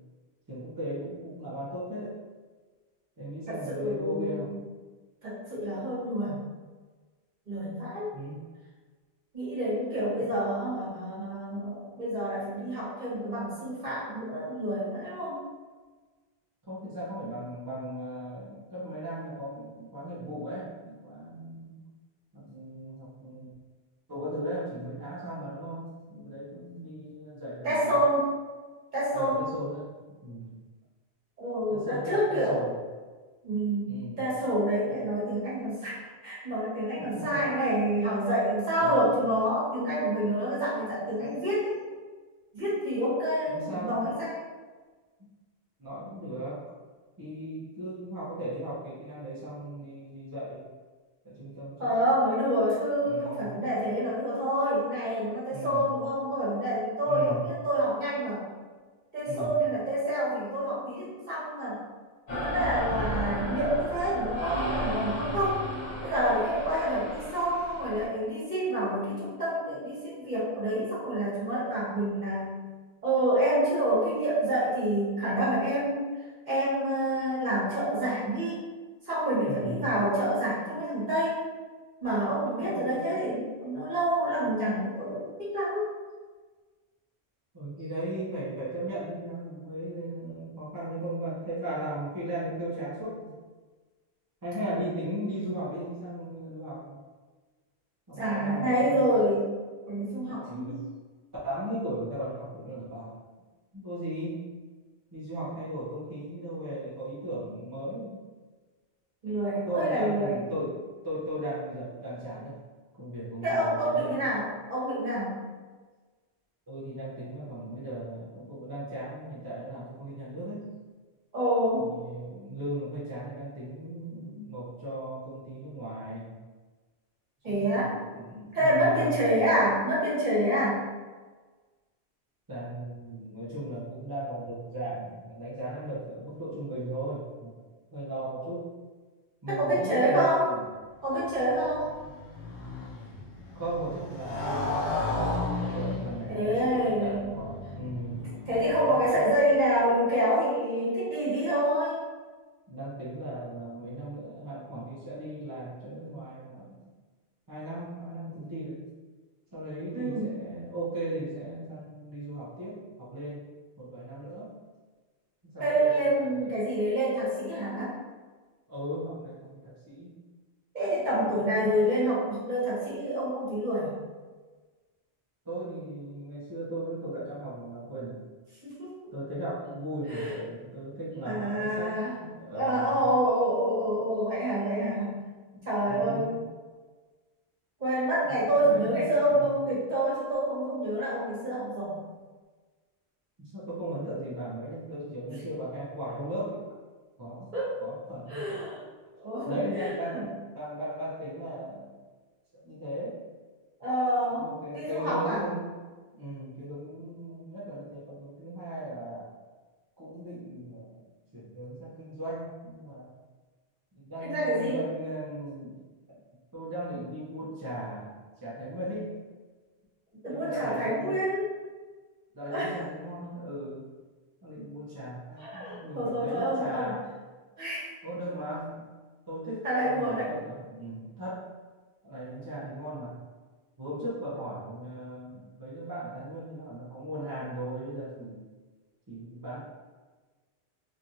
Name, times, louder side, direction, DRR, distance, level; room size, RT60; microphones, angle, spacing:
voice 1, 0.5-2.2 3.2-4.5 8.1-8.4 16.7-21.8 22.3-23.5 24.1-28.0 29.1-29.9 30.2-30.6 31.7-32.7 33.9-34.4 37.0-37.4 38.8-39.1 43.5-44.2 45.8-46.6 47.2-50.7 51.2-52.0 53.0-54.0 55.5-55.9 57.1-57.4 59.3-59.6 79.4-79.9 82.6-83.3 87.5-93.4 94.4-97.0 98.1-99.1 100.2-100.7 101.4-103.2 103.7-104.4 105.1-108.2 109.7-112.6 113.0-114.2 116.7-120.7 121.7-126.3 127.5-129.5 132.5-137.5 137.9-138.7 139.4-140.7 143.5-148.2 148.9-149.3 152.7-156.9 157.5-158.8 159.5-163.5 163.8-164.5 165.4-166.6 168.7-170.1 171.5-171.9 175.4-178.2 179.1-183.1 185.1-185.2 185.6-186.4 188.2-189.5 193.4-196.6 197.2-198.7 199.5-202.0 202.6-203.2 204.3-205.6 206.1-209.4 210.0-211.0 211.3-213.2 213.9-215.8 216.5-219.1 220.3-221.3 222.3-223.8 224.4-227.0 228.0-228.8 229.3-231.5 232.0-233.2 233.8-238.4 239.1-239.6, right 1 dB, 25° right, -8 dB, 0.6 m, -37 dB
voice 2, 3.5-4.4 5.2-6.4 7.5-8.1 9.3-15.4 27.6-28.3 28.9-29.4 31.4-32.6 33.4-41.7 42.5-44.4 51.8-58.4 59.1-61.8 62.3-65.6 66.0-72.6 73.0-76.1 76.5-78.6 79.1-81.4 82.0-85.8 98.2-99.5 99.9-100.8 109.2-110.5 113.4-115.4 121.3-121.9 127.4-127.9 128.5-130.8 139.5-140.5 141.0-141.9 146.3-147.2 148.4-152.0 159.9-160.3 165.6-167.9 170.7-173.9 178.6-178.9 180.1-180.3 181.2-182.1 182.5-185.2 185.6-186.3 187.8-192.0 195.3-195.4 197.5-197.7 198.3-198.7 199.2-200.2 203.8-205.4 214.2-214.8 220.2-221.5 222.5-222.7 225.4-226.9 227.6-227.9 229.6-230.3, right 1 dB, 45° right, -9 dB, 1.3 m, -28 dB
sound 1, 62.3-68.0, equal, 40° left, 1.0 m, -34 dB
Motorcycle, 141.1-149.2, left 2 dB, 55° left, 0.7 m, -35 dB
3.0 x 2.4 x 2.7 m, 1.3 s
omnidirectional pair, 1.1 m